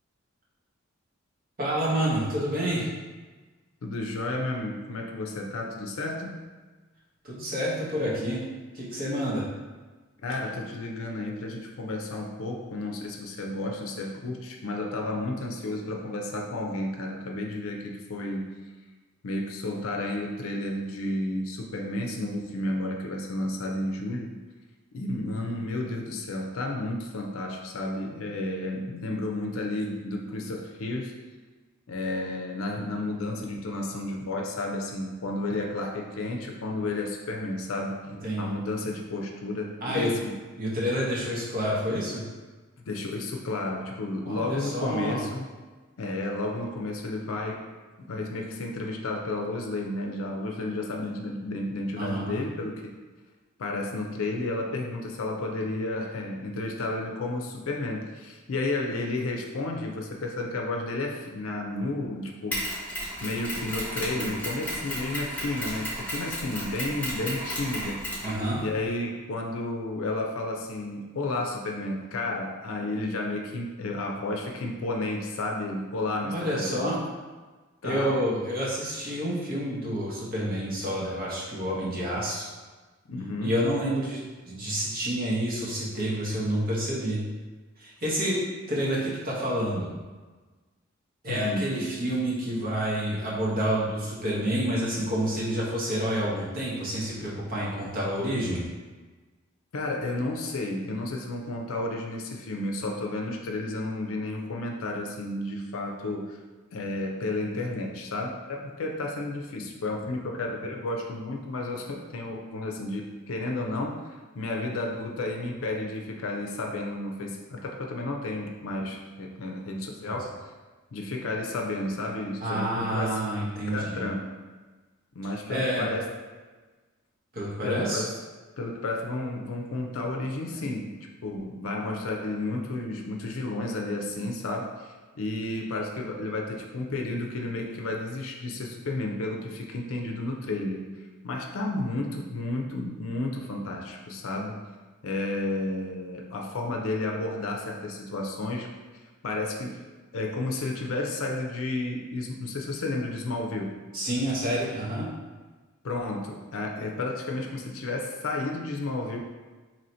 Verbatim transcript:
Fala, mano, tudo bem? Tudo jóia, meu amigo? Como é que você tá? Tudo certo? Tudo certo por aqui. O que que você manda? Cara, eu tô te ligando aí pra gente conversar um pouco. Não sei se você gosta, se você curte, mas eu tava muito ansioso para conversar com alguém, cara. Eu acabei de ver aqui que foi meio que soltar aí o trailer de Superman, esse novo filme agora que vai ser lançado em julho. E, mano, meu Deus do céu, tá muito fantástico, sabe? É, lembrou muito ali do Christopher Reeve, é, na, na mudança de entonação de voz, sabe? Assim, quando ele é Clark Kent ou quando ele é Superman, sabe? A Entendi. mudança de postura. Ah, e o, Esse e o trailer deixou isso claro, foi isso? deixou isso claro. Tipo, Olha logo no só. começo, é, logo no começo ele vai, vai meio que ser entrevistado pela Lois Lane, né? Já, a Lois Lane já sabe a identi- a identidade Aham. dele, pelo que parece no trailer, e ela pergunta se ela poderia é, entrevistar ele como Superman. E aí ele responde, e você percebe que a voz dele é fina, no, tipo, meio que no trailer, no começo mesmo é fina, né? Tipo, fina assim, bem, bem tímida. E Aham. aí quando ela fala assim, olá Superman, cara, aí ele já meio que, a voz fica imponente, sabe? Olá, Olha mister Freeze. só. Tá. Eu, eu assisti um filme do Superman só, eu acho que o Homem de Aço. E eu Uhum. não lembro de, de se tinha isso ou se teve, se eu não percebi. Esse trailer que tu tá falando é aquele Hum. filme que vai abordar o Superman, mas assim, como se ele já fosse herói há algum tempo, sem se preocupar em contar a origem? Cara, eu não sei. Eu não sei se vão contar a origem desse filme. Eu só tô vendo os trailers, eu não vi nenhum comentário assim, de fato, é, pela internet, sabe? É porque tá sendo difícil. Tipo, é um filme que eu quero ver, eu gosto muito, mas eu só tenho, vamos dizer assim, de, querendo ou não, minha vida adulta aí me impede de ficar ali sabendo no Facebook. Até porque eu também não tenho mais eh, rede social, de ficar ali sabendo, sabe? Sobre como vai ser Ah, a entendi. trama. Mas pelo que parece. É, pelo que Pelo que parece. parece, pelo que parece vão, vão contar a origem sim. Tipo, vai mostrar ali muitos, muitos vilões ali assim, sabe? E parece que ele vai ter tipo um período que ele meio que vai desistir de ser Superman, pelo que fica entendido no trailer. Mas tá muito, muito, muito fantástico, sabe? É, a forma dele abordar certas situações parece que é como se ele tivesse saído de. Não sei se você lembra de Smallville. Sim, a série. Aham. Pronto. É, é praticamente como se ele tivesse saído de Smallville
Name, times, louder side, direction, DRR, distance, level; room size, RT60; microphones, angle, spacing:
voice 1, 1.6-2.9 7.2-8.4 8.7-9.4 38.2-38.4 39.8-40.1 40.6-42.2 44.3-45.2 52.0-52.3 64.2-64.3 68.2-68.6 76.2-77.0 77.8-82.5 83.4-87.2 87.8-88.4 88.7-89.9 91.2-98.6 122.4-124.1 125.5-125.9 127.3-128.0 153.9-155.1, equal, 45° right, -5 dB, 1.0 m, -28 dB
voice 2, 3.8-6.4 10.2-18.6 19.2-24.3 24.9-31.1 31.9-40.3 42.9-45.4 46.0-47.6 48.1-52.9 53.6-62.7 63.2-68.1 68.6-76.9 77.8-78.2 83.1-83.5 91.3-91.8 99.7-106.4 106.7-114.0 114.3-120.5 120.9-123.2 123.7-124.3 125.1-126.1 127.6-128.1 128.6-134.9 135.1-140.8 141.2-144.6 145.0-148.7 149.2-149.8 150.1-153.8 155.8-159.2, left 2 dB, 90° left, 1 dB, 0.5 m, -32 dB
Mechanisms, 62.5-68.8, equal, 10° left, 1.0 m, -34 dB
2.9 x 2.7 x 4.2 m, 1.3 s
head